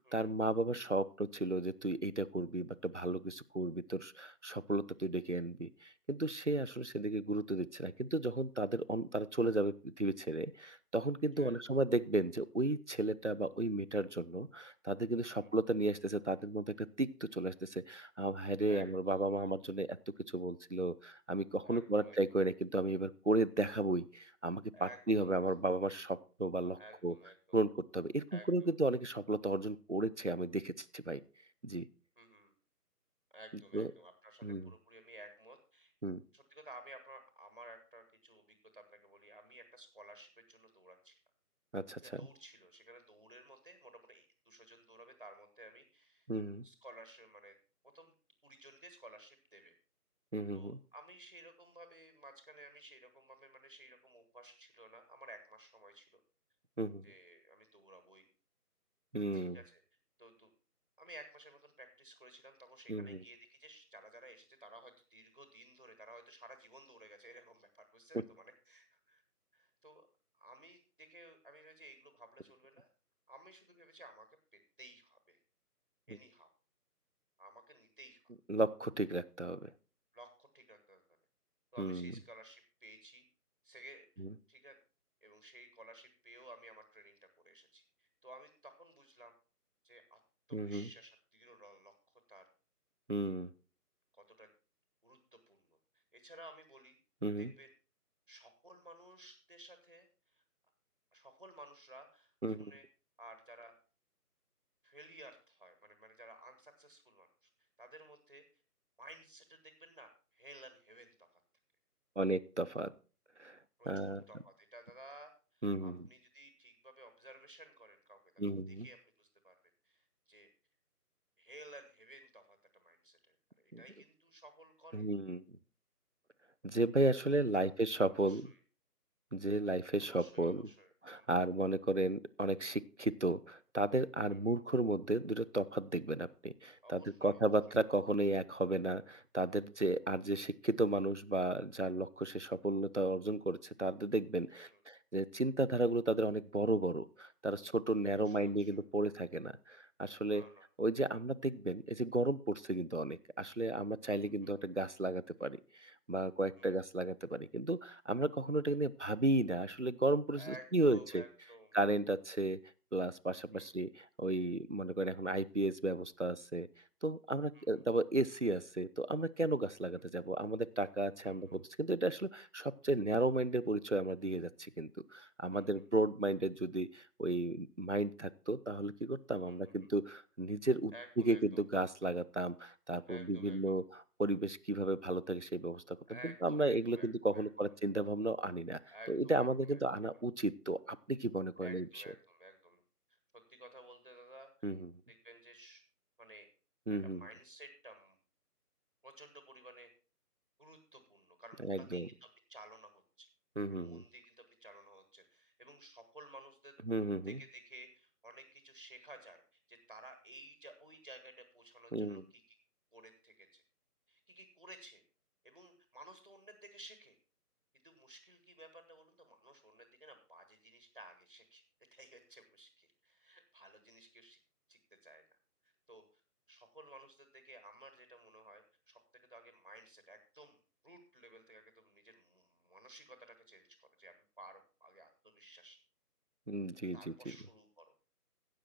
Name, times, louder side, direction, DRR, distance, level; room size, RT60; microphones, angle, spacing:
voice 1, 0.1-20.0 20.3-27.1 27.5-31.2 31.6-31.9 33.7-33.9 34.4-34.7 36.0-36.2 41.7-42.3 46.3-46.6 50.3-50.8 56.8-57.0 59.1-59.6 62.9-63.2 68.1-68.2 76.1-76.2 78.5-79.7 81.8-82.1 84.2-84.3 90.5-90.9 93.1-93.5 97.2-97.5 102.4-102.7 112.2-112.9 113.4-113.6 113.9-114.2 115.6-116.1 118.4-118.9 123.7-123.8 124.9-125.4 126.6-128.5 129.3-130.7 131.0-150.4 150.8-161.2 161.7-162.6 162.9-166.7 167.0-186.0 186.2-188.8 189.1-191.9 194.6-194.9 196.9-197.2 201.7-202.1 203.6-204.0 206.9-207.4 211.9-212.2 236.5-237.1, right 2 dB, 50° right, 17 dB, 0.5 m, -34 dB
voice 2, 18.7-19.5 21.6-22.2 24.7-25.5 26.8-27.6 28.3-28.7 32.2-32.5 33.3-35.9 36.3-41.2 42.0-46.3 46.6-47.6 47.8-48.1 48.4-49.8 50.5-56.2 57.0-58.2 59.3-59.8 60.2-60.5 61.0-69.2 69.5-70.1 70.3-72.9 73.3-74.3 74.8-75.4 76.1-76.5 77.4-78.2 80.1-81.0 81.7-83.2 83.6-84.7 85.2-87.2 87.4-89.3 89.8-90.2 90.5-91.9 92.3-92.4 94.4-94.5 95.0-95.7 95.9-97.0 97.4-97.7 98.3-100.1 100.3-100.4 101.1-102.8 103.2-103.7 104.8-107.5 107.8-108.4 109.0-111.4 113.8-119.5 119.8-120.5 121.4-123.3 123.8-125.1 127.5-127.7 128.2-128.6 130.1-131.4 134.3-134.4 136.8-137.5 144.5-144.8 148.0-148.7 150.3-150.6 154.2-154.5 156.5-156.8 160.4-161.8 163.5-163.7 167.5-167.8 169.9-170.0 171.2-171.6 175.5-175.8 179.4-179.9 180.9-181.6 183.1-183.8 186.1-187.4 188.9-189.8 191.6-192.8 193.1-193.2 193.5-194.7 195.1-195.8 196.2-196.5 196.9-198.2 199.0-199.9 200.6-203.3 203.7-206.7 207.2-212.6 212.9-213.6 214.1-215.0 215.4-217.2 217.8-221.6 221.9-224.4 224.7-225.2 225.9-226.0 226.5-229.0 229.3-230.6 230.8-235.8 236.9-237.9, right 1 dB, 30° right, 8 dB, 1.3 m, -56 dB
15.5 x 7.7 x 4.4 m, 0.37 s
figure-of-eight pair, 170°, 48 cm